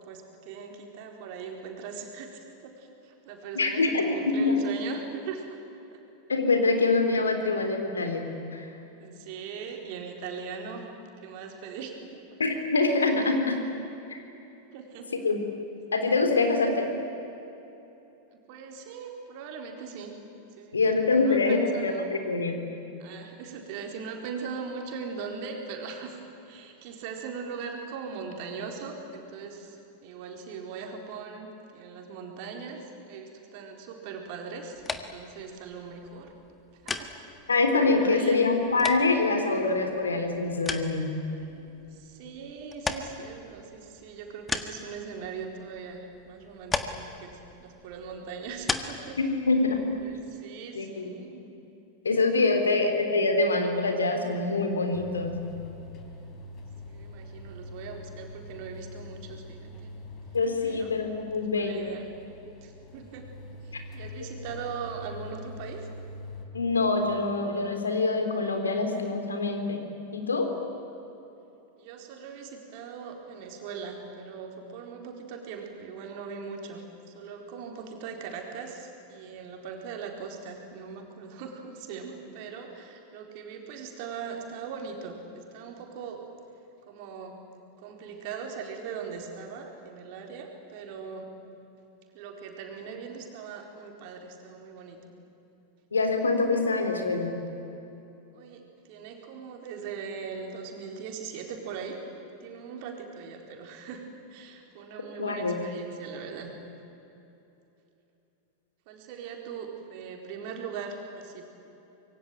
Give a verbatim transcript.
Pues porque en quinta por ahí encuentras la persona y se te cumple el sueño. Encuentra quién es mi matrimonio en Italia. Sí, y en italiano, ¿qué más pedir? Sí. ¿A ti te gustaría casarte? Pues sí, probablemente sí. Sí, sí, ¿Y dónde te no he gustaría que fuera el pensado. matrimonio? Ah, eso te iba a decir, no he pensado mucho en dónde, pero quizás en un lugar como montañoso. Entonces, igual si voy a Japón, en las montañas, he visto que están súper padres. Entonces, a lo mejor ¿Sabes también por que ahí. sería padre las auroras boreales en ese escenario? Sí, sí es cierto. Sí, sí, yo creo que ese es un escenario todavía más romántico que las puras montañas. Pues sí, Sí. sí. Esos videos de despedidas de mano por allá son muy bonitos. Sí, me imagino, los voy a buscar porque no he visto muchos, fíjate. Yo sí, Bueno, son muy buena idea. bellos. ¿Y has visitado algún otro país? No, yo no, yo no he salido de Colombia lastimosamente. ¿Y tú? Yo solo he visitado Venezuela, pero fue por muy poquito tiempo, igual no vi mucho, solo como un poquito de Caracas y en la parte de la costa, no me acuerdo cómo se llama, pero lo que vi pues estaba, estaba bonito, estaba un poco como complicado salir de donde estaba en el área, pero lo que terminé viendo estaba muy padre, estaba muy bonito. ¿Y hace cuánto fuiste a Venezuela? Uy, tiene como desde el dos mil diecisiete por ahí. Tiene un ratito ya, pero fue una muy buena Largo. experiencia, la verdad. ¿Cuál sería tu eh, primer lugar así?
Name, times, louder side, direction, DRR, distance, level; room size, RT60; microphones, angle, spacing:
voice 1, 0.0-5.5 5.9-6.0 9.0-10.9 11.2-12.0 14.7-15.1 18.3-20.2 20.6-22.1 23.0-36.3 36.7-37.2 38.0-38.5 41.3-49.2 50.0-51.6 52.4-52.9 56.8-59.9 60.6-60.9 61.5-62.1 62.6-63.3 63.6-65.9 71.8-76.9 77.1-86.2 86.9-87.4 87.8-91.4 92.1-95.1 98.3-102.1 102.4-106.6 108.9-111.5, right 5 dB, 45° right, 2 dB, 4.3 m, -40 dB
voice 2, 3.5-4.5 6.3-8.2 8.5-8.7 12.4-13.6 14.1-14.2 15.2-15.4 15.9-16.9 20.7-22.6 37.5-41.1 49.2-49.8 50.8-51.1 52.0-55.3 60.3-62.0 63.7-63.8 64.2-64.3 66.5-69.8 70.1-70.5 95.9-97.3 105.2-105.6, left 3 dB, 75° left, 6 dB, 3.4 m, -25 dB
sound 1, 34.7-50.4, left 4 dB, 15° left, 1.6 m, -39 dB
sound 2, 54.9-66.5, left 1 dB, 35° left, 4.0 m, -44 dB
26.0 x 23.0 x 9.5 m, 3.0 s
figure-of-eight pair, 90°, 0 cm